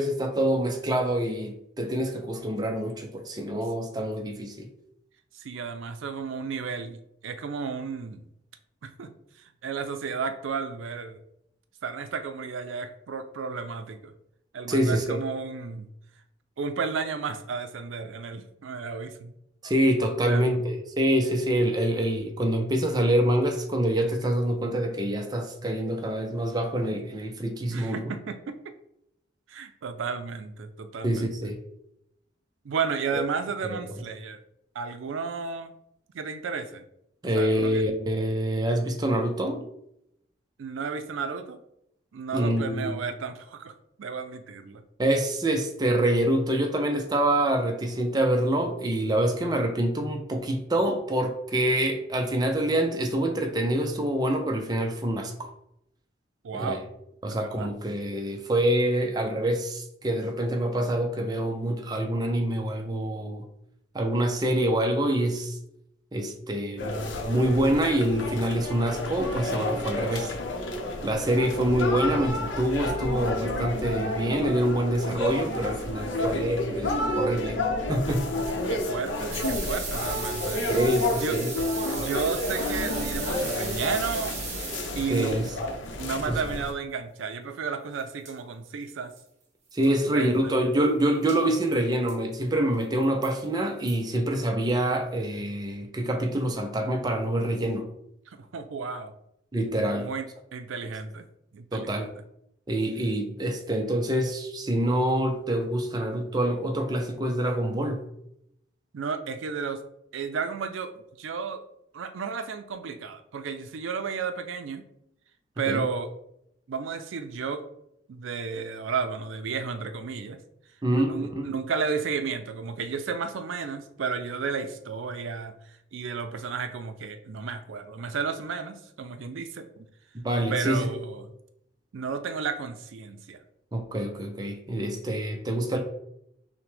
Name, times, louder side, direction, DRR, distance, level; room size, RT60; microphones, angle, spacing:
voice 1, 0.0-4.7 14.7-15.2 19.6-28.1 31.0-31.6 33.1-33.2 33.6-34.0 37.2-39.6 42.3-43.0 45.0-55.5 56.5-56.8 57.2-63.4 63.9-65.6 66.1-70.3 71.0-77.6 77.9-78.2 80.7-81.5 85.1-85.5 86.3-86.4 89.7-97.9 99.5-100.1 101.7-102.1 102.7-108.0 115.7-115.9 120.8-121.5 130.1-130.9 133.7-135.8, right 1 dB, 20° right, 4 dB, 0.5 m, -26 dB
voice 2, 5.3-8.3 8.8-9.1 9.6-11.2 11.8-14.1 14.5-15.9 16.6-19.3 20.2-20.6 27.7-28.6 29.5-31.4 32.6-34.4 34.7-35.7 36.1-36.8 37.3-37.8 40.6-41.6 42.1-43.7 44.0-44.8 56.4-56.8 57.2-57.7 70.1-70.2 78.7-80.6 81.2-81.4 81.9-84.4 85.0-85.5 86.0-89.1 90.1-90.7 98.3-99.1 100.0-101.3 101.5-102.1 108.9-109.8 110.1-110.9 111.2-111.6 111.9-114.8 115.6-116.1 116.7-117.6 118.1-120.4 120.9-129.9 130.5-131.3 131.9-133.4, right 5 dB, 90° right, 9 dB, 0.4 m, -33 dB
sound 1, 66.8-86.7, left 1 dB, 75° left, 0.7 m, -30 dB
sound 2, 79.3-85.2 88.0-88.1 88.3-88.4 88.9-89.0 89.2-89.3 89.7-89.9 91.3-91.6 92.1-92.2 92.8-93.3 93.9-94.0, right 4 dB, 35° right, 0.9 m, -37 dB
5.9 x 2.1 x 3.3 m, 0.78 s
head